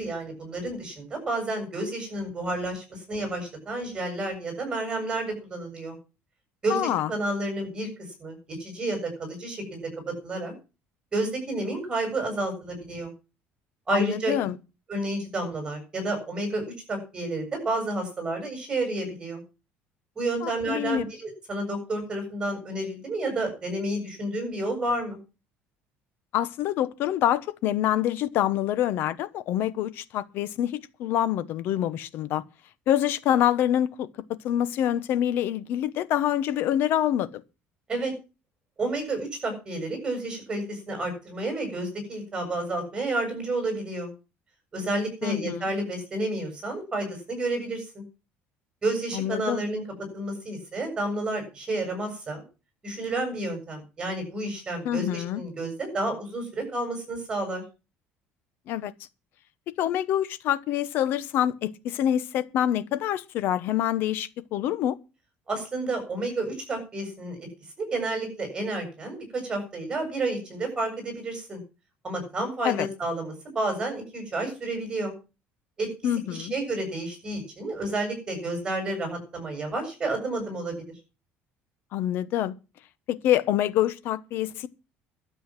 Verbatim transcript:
Yani bunların dışında bazen gözyaşının buharlaşmasını yavaşlatan jeller ya da merhemler de kullanılıyor. Gözyaşı Aa, kanallarının bir kısmı geçici ya da kalıcı şekilde kapatılarak gözdeki nemin kaybı azaltılabiliyor. Ayrıca anladım. önleyici damlalar ya da omega üç takviyeleri de bazı hastalarda işe yarayabiliyor. Bu Ha, yöntemlerden iyi. biri sana doktor tarafından önerildi mi ya da denemeyi düşündüğün bir yol var mı? Aslında doktorum daha çok nemlendirici damlaları önerdi ama omega üç takviyesini hiç kullanmadım, duymamıştım da. Gözyaşı kanallarının ku- kapatılması yöntemiyle ilgili de daha önce bir öneri almadım. Evet, omega üç takviyeleri gözyaşı kalitesini arttırmaya ve gözdeki iltihabı azaltmaya yardımcı olabiliyor. Özellikle Hı hı, yeterli beslenemiyorsan faydasını görebilirsin. Gözyaşı anladım. kanallarının kapatılması ise damlalar işe yaramazsa düşünülen bir yöntem. Yani bu işlem Hı hı, gözyaşının gözde daha uzun süre kalmasını sağlar. evet. Peki omega üç takviyesi alırsam etkisini hissetmem ne kadar sürer? Hemen değişiklik olur mu? Aslında omega üç takviyesinin etkisini genellikle en erken birkaç haftayla bir ay içinde fark edebilirsin. Ama tam fayda Evet. sağlaması bazen iki üç ay sürebiliyor. Hı Etkisi hı. kişiye göre değiştiği için özellikle gözlerde rahatlama yavaş ve adım adım olabilir. Anladım. Peki omega üç takviyesi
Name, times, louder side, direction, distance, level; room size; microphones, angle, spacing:
voice 1, 0.0-6.0 6.6-7.9 8.2-9.8 10.1-10.5 11.1-13.1 13.9-14.4 14.9-19.4 20.2-25.2 37.9-38.1 38.8-44.1 44.7-48.0 48.8-49.8 50.1-52.4 52.8-57.6 65.5-67.4 67.8-71.6 72.0-75.1 75.8-75.9 76.4-80.8, right 2 dB, 20° right, 7.7 m, -30 dB
voice 2, 6.7-7.1 13.9-14.6 20.4-21.0 26.3-32.4 32.9-34.1 34.4-37.4 45.2-45.7 49.1-49.6 54.8-55.4 58.7-58.9 59.7-65.0 72.6-72.9 76.0-76.5 81.9-82.5 83.1-84.7, left 11 dB, 55° left, 1.0 m, -26 dB
12.5 x 7.9 x 7.6 m
cardioid pair, 170°, 4 cm